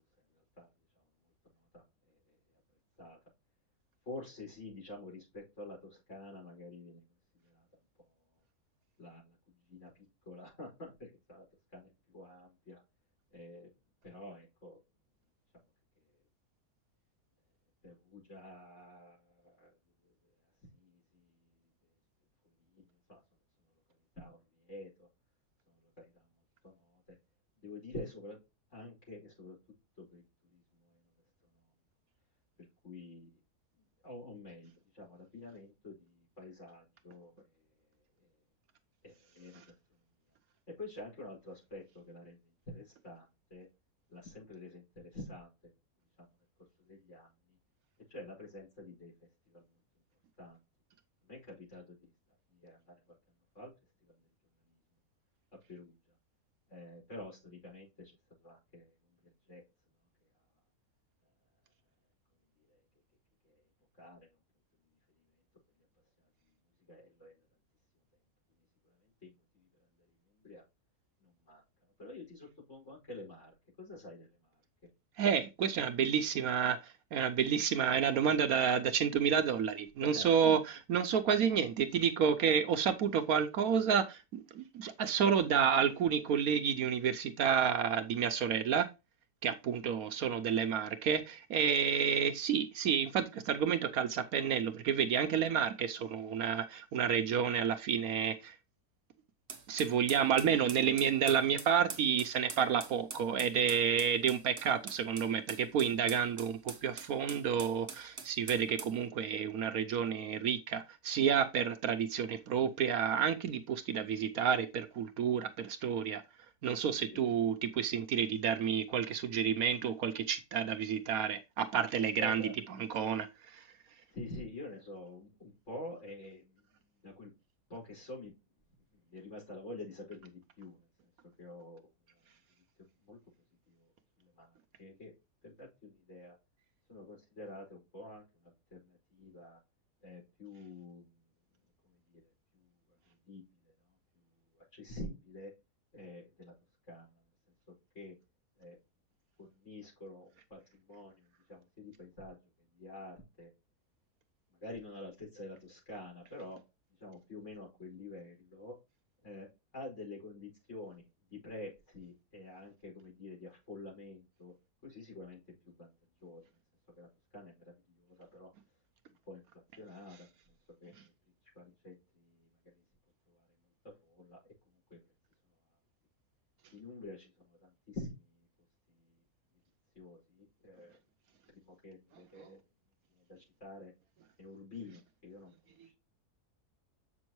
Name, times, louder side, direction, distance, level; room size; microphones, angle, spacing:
voice 1, 4.1-7.0 7.4-7.6 9.0-9.9 10.3-11.4 11.7-12.8 13.3-13.7 14.0-14.8 17.8-19.7 20.7-21.3 22.7-22.8 23.1-23.2 24.2-25.1 25.7-26.3 26.6-27.0 27.6-28.4 28.7-29.6 30.0-31.0 32.6-33.3 34.0-37.5 39.0-39.7 40.7-42.4 42.7-43.7 44.1-45.5 46.2-46.3 46.8-47.3 48.1-49.1 49.5-49.6 50.4-50.6 51.2-52.1 52.5-52.9 53.5-53.7 54.0-54.1 55.7-56.0 56.7-58.1 58.4-58.8 59.2-59.6 63.4-63.5 64.0-64.3 66.9-67.3 68.8-69.7 70.3-70.6 71.2-71.6 72.0-73.5 73.8-74.3 80.0-80.4 117.1-117.2 122.1-122.5 124.1-126.7 127.0-127.3 127.7-128.3 128.9-130.8 131.4-131.8 133.0-133.2 133.7-133.9 134.2-135.1 135.4-136.4 136.9-139.6 140.0-141.1 141.8-142.2 142.5-142.7 143.1-143.4 144.5-145.5 145.9-146.5 146.9-147.1 147.9-148.1 148.6-148.8 149.4-152.4 152.7-153.5 154.5-156.6 157.0-158.7 159.2-159.5 159.7-164.5 164.8-165.4 165.6-165.9 166.2-166.4 167.0-167.1 167.3-168.5 169.2-169.4 169.8-170.5 170.8-171.1 171.6-172.7 173.3-173.5 174.0-174.4 174.9-175.0 176.7-178.5 180.0-181.0 181.5-182.6 183.3-183.9 184.4-185.9, left 2 dB, 50° left, 5.8 m, -48 dB
voice 2, 75.2-88.9 89.4-98.6 99.7-116.2 116.6-122.5 122.8-123.6, right 7 dB, 70° right, 1.1 m, -30 dB
sound 1, 99.5-109.0, right 5 dB, 45° right, 1.2 m, -45 dB
7.8 x 6.2 x 3.1 m
omnidirectional pair, 1.7 m